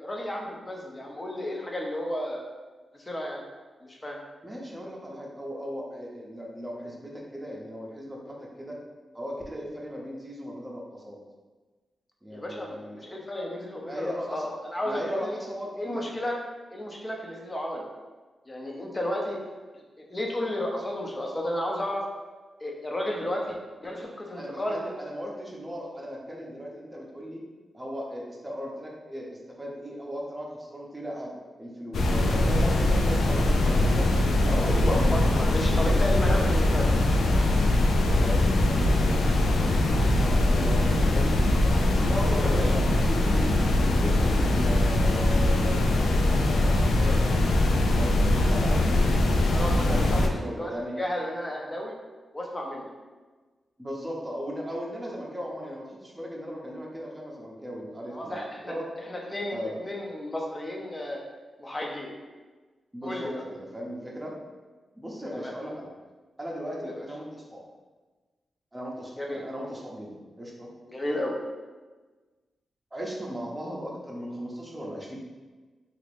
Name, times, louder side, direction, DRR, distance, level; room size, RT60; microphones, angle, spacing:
voice 1, 0.0-2.4 3.0-3.4 3.8-4.2 12.3-15.4 15.8-16.4 16.7-17.9 18.5-19.4 20.0-22.0 22.6-24.8 34.7-36.9 42.4-42.6 49.5-51.9 52.3-52.9 58.1-58.7 59.0-61.2 61.6-62.1 63.0-63.4 65.3-65.5 66.8-67.0 69.2-69.4 70.9-71.4, left 1 dB, 25° left, -1 dB, 0.7 m, -33 dB
voice 2, 4.4-8.8 9.1-11.2 12.2-13.0 13.9-14.4 14.8-16.0 19.2-19.3 24.3-27.4 27.7-34.1 34.4-36.2 38.1-41.3 41.6-43.5 44.0-47.7 47.9-49.2 49.7-50.9 53.8-58.9 59.5-59.8 62.9-64.4 65.0-65.9 66.4-67.6 68.7-70.7 72.9-75.2, equal, 15° right, -2 dB, 0.7 m, -37 dB
sound 1, 31.9-50.3, left 1 dB, 80° left, 0.3 m, -22 dB
2.8 x 2.5 x 3.3 m, 1.3 s
cardioid pair, 65°, 0 cm